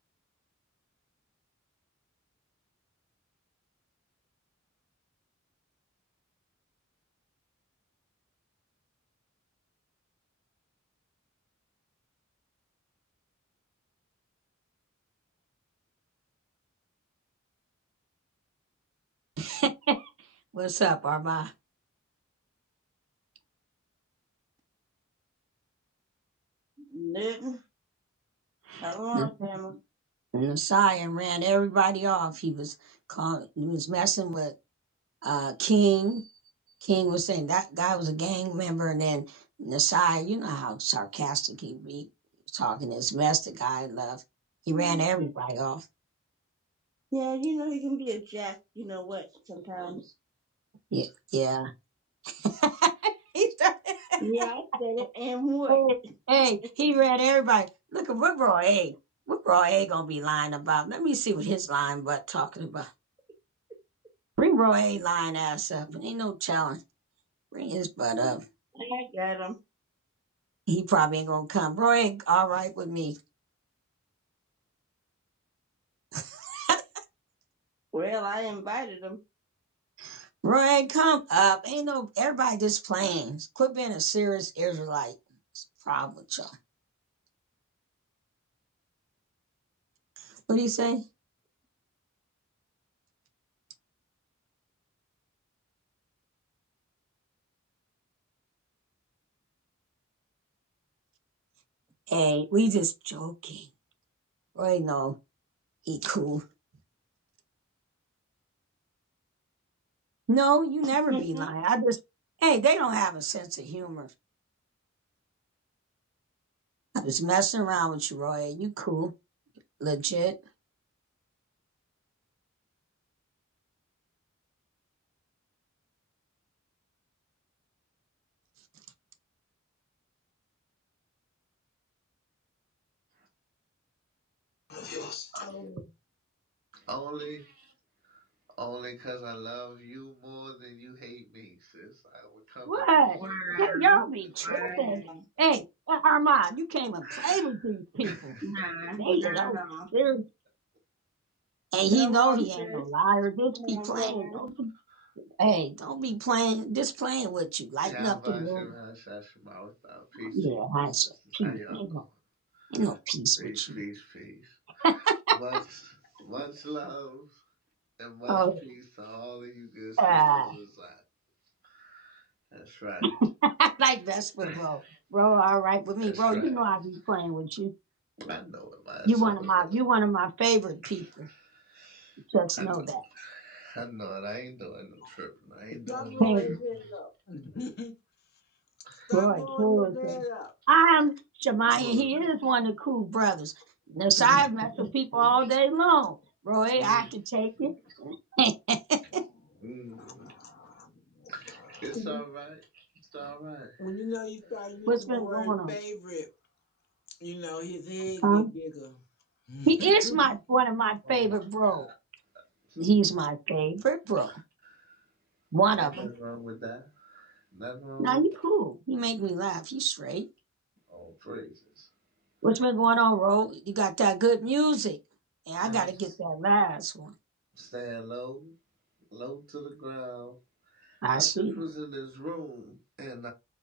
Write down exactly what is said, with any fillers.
What's up, Arma? Nigga, how long, family? And Zion ran everybody off. He was call, he was messing with uh, King. King was saying that guy was a gang member, and then Nasai, you know how sarcastic he be talking his mess. The guy left. He ran everybody off. Yeah, you know he can be a jack. You know what? Sometimes. Yeah, yeah. He started. Yeah, I said it. And what? Hey, he ran everybody. Look at what Raw A. What Raw A gonna be lying about? Let me see what his lying butt talking about. Bring Raw A lying ass up. It ain't no challenge. Bring his butt up. I got him. He probably ain't gonna come. Raw A, all right with me. Well, I invited him. Roy, come up. Ain't no, everybody just playing. Quit being a serious Israelite. It's a problem with y'all. What do you say? Hey, we just joking. Roy, no, he cool. No, you never be lying. I just, hey, they don't have a sense of humor. I'm just messing around with you, Roy. You cool. Legit. Only, only because I love you more than you hate me, sis. I would come. What? Y'all be tripping. Hey, Armand, you came and played with these people. Nah, they know. They're, and he know he ain't no liar. Just be playing. Don't be, hey, don't be playing. Just playing with you. Lighten up the room. Yeah, that's peace. Ain't no, ain't no peace with you. Peace, peace, much, much love and much oh. peace to all of you good sisters. Uh, That's right. I like Vesper, bro. Bro, all right with me. That's bro, right. You know I be playing with you. I know it, man. You one of my you one of my favorite people. Just know, know that. I know it. I ain't doing no tripping. I ain't doing no tripping. Boy, I am Shemaiah. He is one of the cool brothers. Nasai, I've met the people all day long. Bro, I can take it. mm. It's all right. It's all right. Well, you know, you started What's been going on? Favorite. You know, his head huh? get bigger. He is my one of my favorite bro. He's my favorite bro. One of them. Nothing wrong with that. Nothing wrong now, you cool. He made me laugh. He's straight. Oh, praises. What's been going on, Ro? You got that good music. And I got to get that last one. Stand low, low to the ground. I, I see. I was in this room and I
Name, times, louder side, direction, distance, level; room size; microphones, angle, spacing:
voice 1, 19.4-20.1 20.5-21.5 28.7-29.3 30.3-32.7 33.1-34.5 35.2-36.3 36.8-42.1 42.5-44.2 44.7-45.8 50.9-51.7 52.2-54.2 55.7-55.9 56.3-58.9 59.3-62.9 64.4-66.8 67.5-68.4 70.7-73.1 76.1-76.8 80.0-85.1 85.5-86.5 90.5-91.0 102.1-103.7 104.6-105.1 105.9-106.4 110.3-112.0 112.4-114.1 116.9-119.1 119.8-120.3 142.7-143.2 143.6-145.0 145.4-148.3 149.0-149.6 149.9-150.2 151.7-154.7 155.4-158.7 160.2-162.0 162.7-163.8 164.8-165.3 168.3-168.5 170.0-170.5 173.1-174.8 175.1-177.7 179.1-181.0 182.3-183.0 186.2-186.4 189.1-190.2 190.7-191.1 191.4-193.5 193.9-196.2 196.4-197.7 198.0-199.2 204.9-205.7 208.2-208.5 209.7-211.9 212.8-214.3 215.5-216.1 218.0-220.3 222.4-225.0 225.5-227.1 231.0-231.5, right 5 dB, 75° right, 0.5 m, -26 dB
voice 2, 26.8-27.6 28.8-29.8 44.7-45.0 47.1-50.1 54.2-55.8 58.0-58.1 68.2-68.3 68.7-69.6 77.9-79.2 111.1-111.5 143.2-144.1 144.4-145.1 148.4-149.9 151.9-152.8 153.5-154.4, right 2 dB, 20° right, 0.5 m, -33 dB
voice 3, 134.7-135.9 185.0-185.1 185.9-188.0 188.9-190.5 192.1-192.2 194.2-194.9 200.0-201.3 201.6-202.2 203.8-206.3 207.2-209.0 209.5-210.4, left 2 dB, 50° left, 0.7 m, -38 dB
voice 4, 136.7-137.7 138.1-138.2 138.6-143.7 147.0-147.7 148.0-148.5 154.9-155.1 157.8-161.0 161.4-162.0 162.5-162.9 163.3-165.1 165.4-167.4 168.0-171.0 171.6-172.3 172.5-173.0 174.4-175.0 176.0-176.6 178.2-179.6 180.8-182.2 182.6-182.7 183.1-186.6 188.8-189.1 191.6-192.1 192.4-192.5 194.7-195.5 196.7-197.1 197.6-197.7 199.6-200.3 201.3-202.8 203.1-203.8 209.9-210.0 211.0-211.9 212.7-212.9 214.2-214.3 214.6-214.9 215.7-218.2 220.9-221.9 225.6-226.1 227.5-228.5 229.1-230.4 230.7-233.3, right 2 dB, 50° right, 1.2 m, -42 dB
4.5 x 2.4 x 2.4 m
head